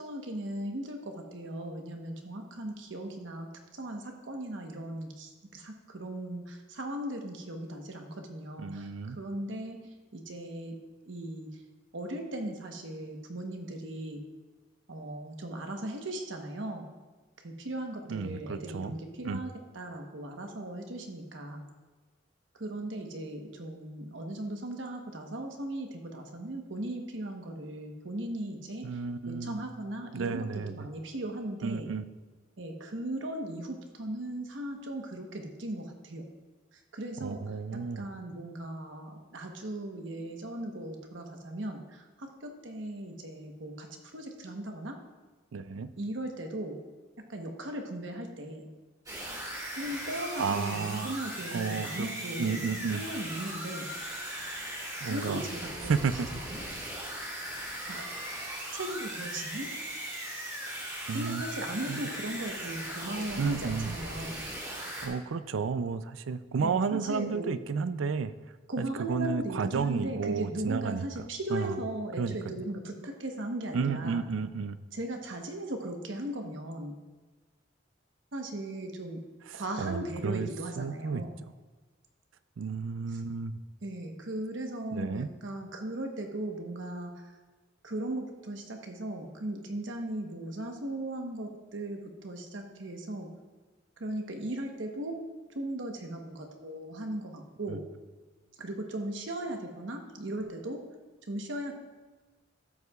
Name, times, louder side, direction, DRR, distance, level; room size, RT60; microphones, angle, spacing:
voice 1, 0.0-3.5 3.8-10.7 11.1-11.6 11.9-14.2 14.9-16.8 17.4-21.6 22.5-28.9 29.3-31.9 32.6-36.3 36.7-37.4 38.0-43.9 44.1-45.0 46.0-46.8 47.3-48.7 49.7-52.6 52.9-53.9 55.0-56.0 56.5-56.6 57.9-58.1 58.7-59.7 61.1-64.4 66.6-67.5 68.7-74.2 74.9-76.9 78.3-79.2 79.5-81.4 83.1-83.2 83.8-87.4 87.8-93.3 94.0-95.2 95.5-97.8 98.6-100.8 101.3-101.7, right 1 dB, 70° right, 3 dB, 1.1 m, -38 dB
voice 2, 8.6-9.2 18.1-18.9 19.2-19.4 28.8-29.6 30.1-30.9 31.6-32.1 37.2-38.1 45.5-45.9 50.4-51.1 51.5-52.1 52.4-53.0 55.0-55.4 55.9-56.3 61.1-61.4 61.9-62.0 63.4-63.9 65.0-68.3 68.8-71.0 71.5-71.8 72.2-72.4 73.7-74.8 79.5-80.5 80.8-81.2 82.6-83.5 84.9-85.3 97.7-97.8, right 5 dB, 90° right, 13 dB, 0.4 m, -32 dB
sound 1, 49.1-65.1, right 1 dB, 20° right, 2.1 m, -38 dB
12.5 x 8.0 x 2.4 m, 1.3 s
head